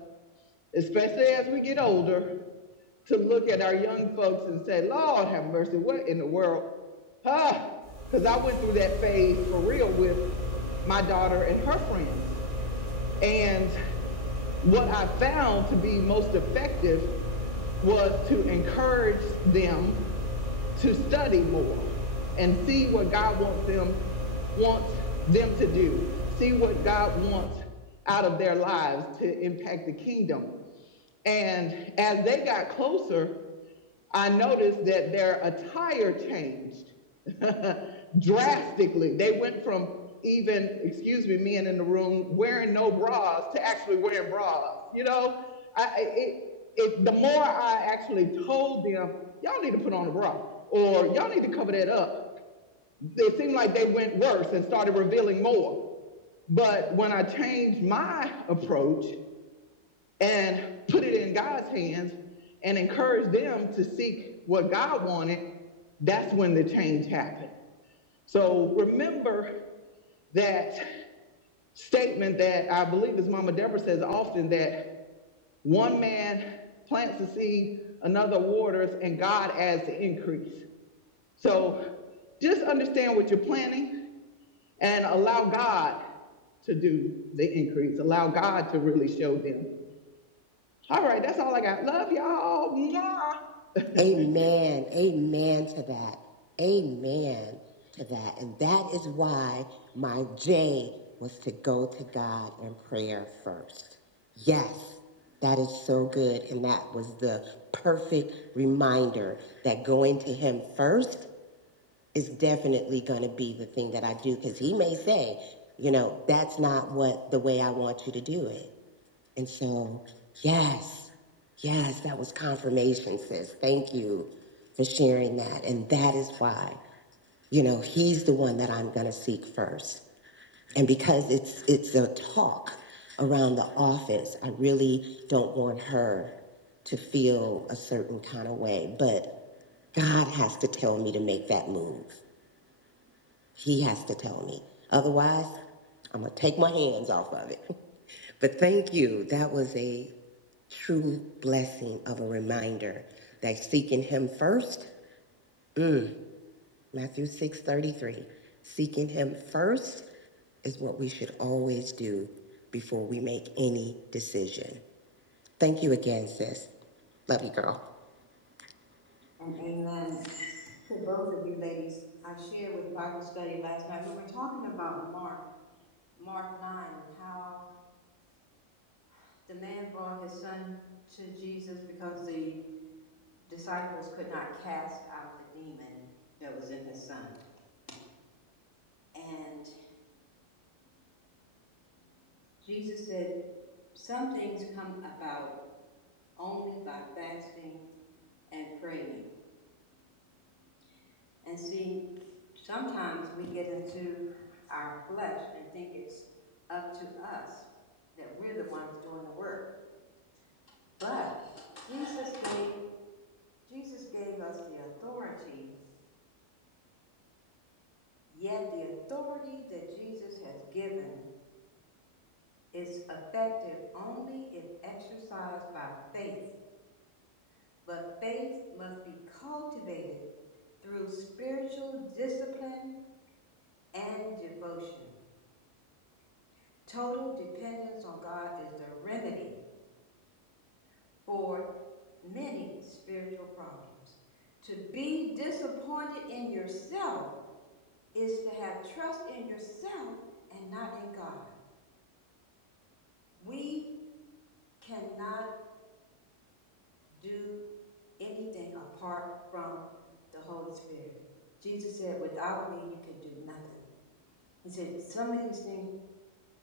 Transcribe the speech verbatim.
especially as we get older, to look at our young folks and say, Lord have mercy, what in the world? Huh? Because I went through that phase for real with my daughter and her friends. And what I found to be most effective was to encourage them to study more and see what God wants them, wants them to do, see what God wants out of their lives to impact the kingdom. And as they got closer, I noticed that their attire changed drastically. They went from even, excuse me, men in the room, wearing no bras to actually wearing bras. You know, I, it, it, the more I actually told them, y'all need to put on a bra, or y'all need to cover that up, it seemed like they went worse and started revealing more. But when I changed my approach and put it in God's hands and encouraged them to seek what God wanted, that's when the change happened. So remember that statement that I believe is Mama Deborah says often, that one man plants the seed, another waters, and God adds the increase. So just understand what you're planting and allow God to do the increase. Allow God to really show them. All right, that's all I got. Love y'all. Mwah. Amen. Amen to that. Amen to that. And that is why my J was to go to God in prayer first. Yes, that is so good. And that was the perfect reminder that going to him first is definitely going to be the thing that I do. Because he may say, you know, that's not what the way I want you to do it. And so, yes, yes, that was confirmation, sis. Thank you for sharing that. And that is why, you know, he's the one that I'm going to seek first. And because it's it's a talk around the office, I really don't want her to feel a certain kind of way. But God has to tell me to make that move. He has to tell me. Otherwise, I'm going to take my hands off of it. But thank you. That was a true blessing of a reminder that seeking him first, mm, Matthew six thirty-three, seeking him first is what we should always do before we make any decision. Thank you again, sis. Love you, girl. And amen to both of you ladies. I shared with Bible study last night, we were talking about Mark, Mark nine, how the man brought his son to Jesus because the disciples could not cast out the demon that was in his son. And Jesus said, some things come about only by fasting and praying. And see, sometimes we get into our flesh and think it's up to us, that we're the ones doing the work. But Jesus gave, Jesus gave us the authority, yet the authority that Jesus has given is effective only if exercised by faith. But faith must be cultivated through spiritual discipline and devotion. Total dependence on God is the remedy for many spiritual problems. To be disappointed in yourself is to have trust in yourself and not in God. We cannot do anything apart from the Holy Spirit. Jesus said, without me, you can do nothing. He said, some of these things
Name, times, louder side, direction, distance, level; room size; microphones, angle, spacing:
voice 1, 0.7-2.3 3.1-6.6 7.2-7.7 8.1-10.2 10.8-12.3 13.2-14.0 14.6-17.0 17.8-20.0 20.8-21.8 22.4-24.0 24.6-26.0 26.4-27.6 28.1-30.5 31.2-33.3 34.1-36.7 37.3-37.8 38.1-39.9 40.2-45.3 45.7-46.3 46.8-49.1 49.4-50.4 50.7-52.1 53.0-55.8 56.5-59.1 60.2-62.1 62.6-65.4 66.0-67.5 68.3-69.5 70.3-71.0 71.8-74.8 75.6-76.6 76.9-77.7 78.0-80.4 81.4-81.9 82.4-83.9 84.8-85.9 86.7-89.6 90.8-93.4 93.7-94.3, left 3 dB, 40° left, 1.8 m, -26 dB
sound 1, 7.8-27.5, left 1 dB, 40° right, 4.5 m, -32 dB
voice 2, 94.0-96.2 96.6-97.6 98.0-99.7 99.9-100.9 101.2-103.9 104.4-104.9 105.4-111.2 112.1-118.7 119.4-120.0 120.4-121.1 121.6-124.3 124.8-126.8 127.5-130.0 130.4-136.3 136.9-139.3 139.9-142.0 143.6-144.6 144.9-145.6 146.1-147.6 148.1-150.1 150.7-153.0 153.4-154.9 155.8-156.1 156.9-158.2 158.6-160.0 160.6-162.3 162.7-164.8 165.6-166.6 167.3-167.8, equal, 15° right, 0.6 m, -28 dB
voice 3, 169.4-175.4 176.2-177.7 179.1-180.8 181.1-182.6 183.5-186.0 186.4-187.3 189.1-189.9 192.6-193.3 193.9-195.5 196.4-197.9 198.5-199.3 200.8-201.0 201.4-206.2 206.7-207.7 208.2-209.6 210.7-212.8 213.7-215.7 218.3-221.2 222.7-226.4 227.8-230.2 230.8-232.9 233.9-235.1 236.9-239.6 241.3-241.6 242.2-244.1 244.6-247.3 248.1-250.2 250.5-251.5 253.4-253.9 254.8-255.5 257.2-257.6 258.2-259.2 259.5-259.8 260.3-261.1 261.6-263.8 264.6-265.8, left 1 dB, 80° left, 5.0 m, -39 dB
22.5 x 14.0 x 9.7 m
omnidirectional pair, 1.3 m